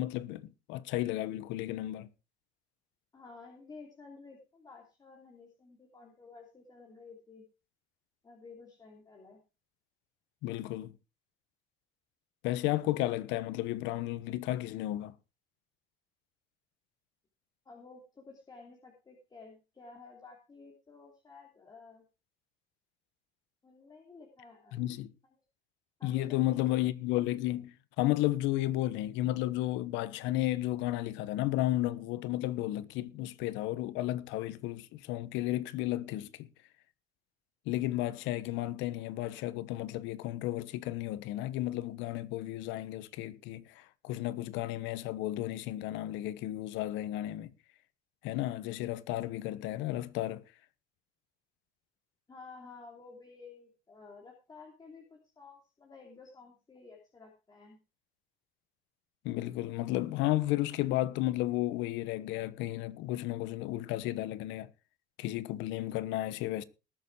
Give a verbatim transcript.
मतलब अच्छा ही लगा, बिल्कुल एक नंबर। हाँ डेढ़ साल में देखो, बादशाह और हनी सिंह की कंट्रोवर्सी चल रही थी अभी कुछ टाइम पहले। बिल्कुल। वैसे आपको क्या लगता है, मतलब ये ब्राउन लिखा किसने होगा? अब वो तो कुछ कह नहीं सकते क्या क्या है, बाकी तो शायद अ, उनने ही लिखा है। हनी सिंह। ये तो अमिताभ मतलब ये बोले कि, हाँ मतलब जो ये बोल रहे हैं कि मतलब जो बादशाह ने जो गाना लिखा था ना ब्राउन रंग, वो तो मतलब ढोलक की उस पे था और वो अलग था बिल्कुल, सॉन्ग के लिरिक्स भी अलग थे उसके। लेकिन बादशाह है कि मानते ही नहीं है, बादशाह को तो मतलब ये कंट्रोवर्सी करनी होती है ना कि मतलब गाने को व्यूज आएंगे उसके, कि कुछ ना कुछ गाने में ऐसा बोल दो हनी सिंह का नाम लेके कि व्यूज आ जाए गाने में। है ना, जैसे रफ्तार भी करता है ना, रफ्तार। हाँ हाँ वो भी अ, रफ्तार के भी कुछ सॉन्ग्स, मतलब एक दो सॉन्ग्स ही अच्छे लगते हैं। बिल्कुल, मतलब हाँ फिर उसके बाद तो मतलब वो वही रह गया, कहीं ना कुछ ना कुछ उल्टा सीधा लगने, किसी को ब्लेम करना ऐसे वैसे।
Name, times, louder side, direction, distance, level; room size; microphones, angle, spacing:
voice 1, 0.0-2.1 10.4-10.9 12.4-15.1 24.7-25.1 26.0-36.5 37.7-47.5 48.2-50.4 59.2-64.7 65.2-66.6, left 15 dB, 85° left, 1.2 m, -33 dB
voice 2, 3.1-7.4 8.2-9.4 17.6-22.0 23.6-24.8 26.0-26.6 52.3-57.8, left 4 dB, 20° left, 2.8 m, -53 dB
19.5 x 7.1 x 4.8 m
cardioid pair, 145°, 19 cm